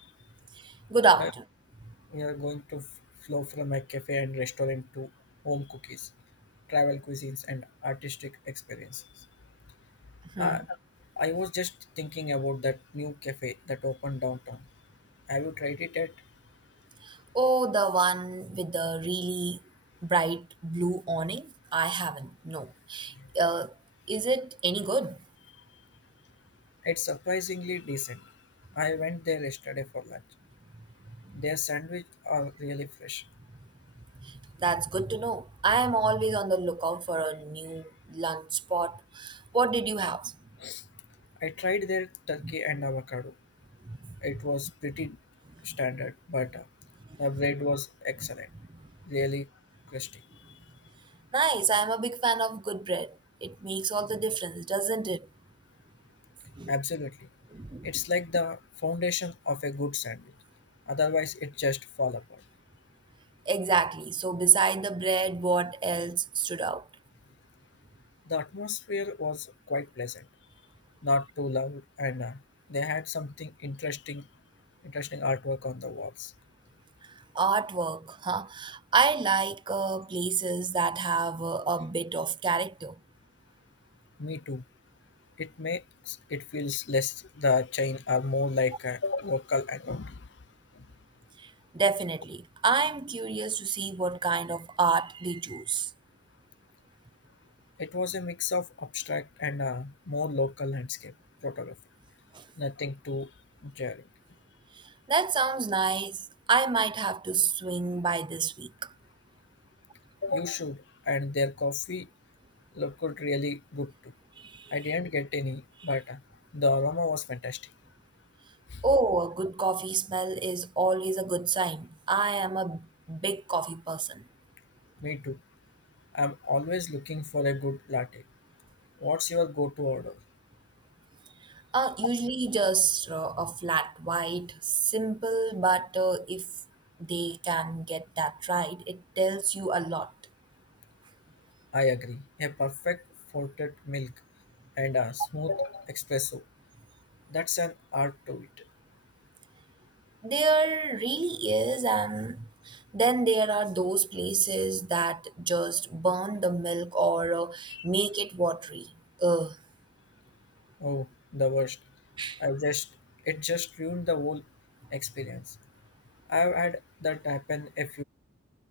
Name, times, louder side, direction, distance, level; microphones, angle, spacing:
voice 1, 0.6-1.3 10.4-10.6 17.0-19.6 20.0-23.7 24.1-25.2 34.2-40.3 42.4-42.5 43.9-44.1 51.3-53.2 53.4-55.3 56.6-56.7 57.5-57.9 63.5-66.8 77.3-83.0 91.4-95.9 102.3-102.4 105.1-106.2 106.5-108.7 114.4-114.7 118.8-124.2 131.7-136.5 137.0-140.1 150.2-158.9 159.2-159.6 162.2-162.4, right 4 dB, 25° right, 0.5 m, -28 dB
voice 2, 2.1-2.9 3.3-5.1 5.4-6.1 6.7-9.0 10.4-10.6 11.2-14.6 15.3-16.1 26.8-28.2 28.8-30.2 31.3-33.2 40.6-40.8 41.4-43.3 44.2-45.2 45.6-46.6 47.2-48.5 49.1-49.5 49.9-50.1 56.7-57.2 57.8-60.2 60.9-62.4 68.3-70.2 71.0-72.4 72.7-74.2 74.8-76.3 84.2-84.6 85.4-90.1 97.8-101.1 101.4-101.7 102.6-103.3 103.6-104.0 110.2-112.1 112.7-113.9 114.7-116.2 116.5-117.6 118.7-118.8 125.0-125.4 126.1-128.2 129.0-130.2 141.7-143.0 143.3-144.1 144.8-146.4 147.3-148.5 157.7-157.9 160.8-161.1 161.3-161.8 162.4-162.9 163.3-164.4 164.9-165.4 166.3-168.0, left 4 dB, 65° left, 0.8 m, -31 dB
head